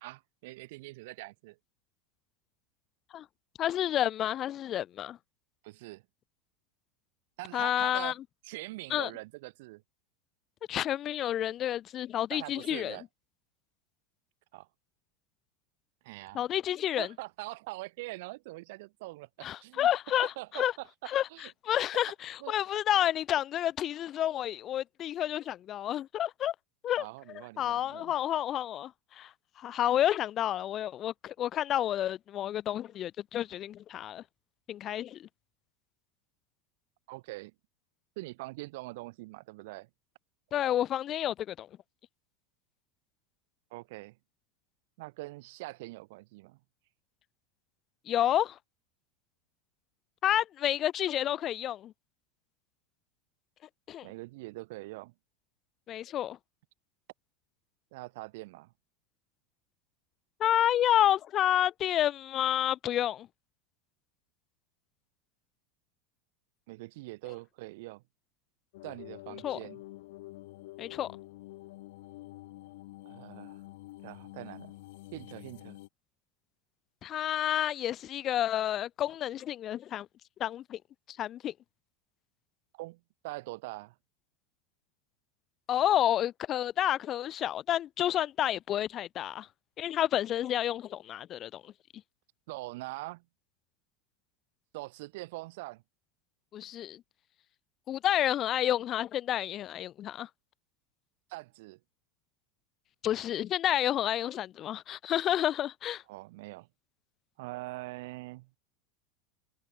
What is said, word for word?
啊，没没听清楚，再讲一次。他他是人吗？他是人吗？不是。他他的全名有人这个字。他、嗯、全名有人这个字，扫地机器人。好。哎呀。扫地机器人。好讨厌，然后怎么一下就中了？不是，我也不知道哎。你讲这个提示之后，我我立刻就想到了。好，你换，好，换我，换我，换我。好，好，我又想到了，我有我我看到我的某一个东西了，就就决定是它了，请开始。OK， 是你房间装的东西嘛，对不对？对，我房间有这个东西。OK， 那跟夏天有关系吗？有，它每一个季节都可以用。每个季节都可以用。没错。那要插电吗？它要插电吗？不用。每个季节都可以用，在你的房间。没错。呃，啊，太难了。hint hint。它也是一个功能性的商商品产品。功大概多大？哦，可大可小，但就算大也不会太大，因为它本身是要用手拿着的东西。手拿？手持电风扇？不是，古代人很爱用它，现代人也很爱用它。扇子？不是，现代人有很爱用扇子吗？哦，没有。哎，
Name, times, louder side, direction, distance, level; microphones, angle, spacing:
voice 1, 0.0-1.6 5.6-6.0 7.4-8.2 8.4-9.8 12.3-13.0 14.5-14.7 16.0-16.4 17.0-19.9 20.2-21.5 22.4-22.5 27.0-28.1 37.1-37.5 38.2-39.9 43.7-44.2 45.0-46.6 54.0-55.1 57.9-58.7 66.7-68.0 68.8-69.8 73.0-73.6 74.0-74.7 75.1-75.8 82.7-83.9 92.5-93.2 94.7-95.8 101.3-101.8 106.1-106.7 107.4-108.5, right 21 dB, 70° right, 1.4 m, -43 dB
voice 2, 3.6-5.2 7.5-8.1 8.9-9.1 10.7-13.0 16.3-17.1 19.4-20.7 21.1-21.3 21.6-26.5 26.8-27.0 27.3-29.3 29.6-34.2 34.7-35.3 40.5-41.7 48.1-48.6 50.2-51.9 53.9-54.1 55.9-56.4 60.4-63.3 69.4-69.6 70.8-71.1 77.0-80.1 80.4-80.8 81.2-81.5 85.7-89.5 89.8-91.7 96.5-97.0 97.9-100.3 103.0-106.0, left 11 dB, 35° left, 0.8 m, -30 dB
sound 1, 68.7-75.9, left 19 dB, 75° left, 4.7 m, -48 dB
supercardioid pair, 125°, 0 cm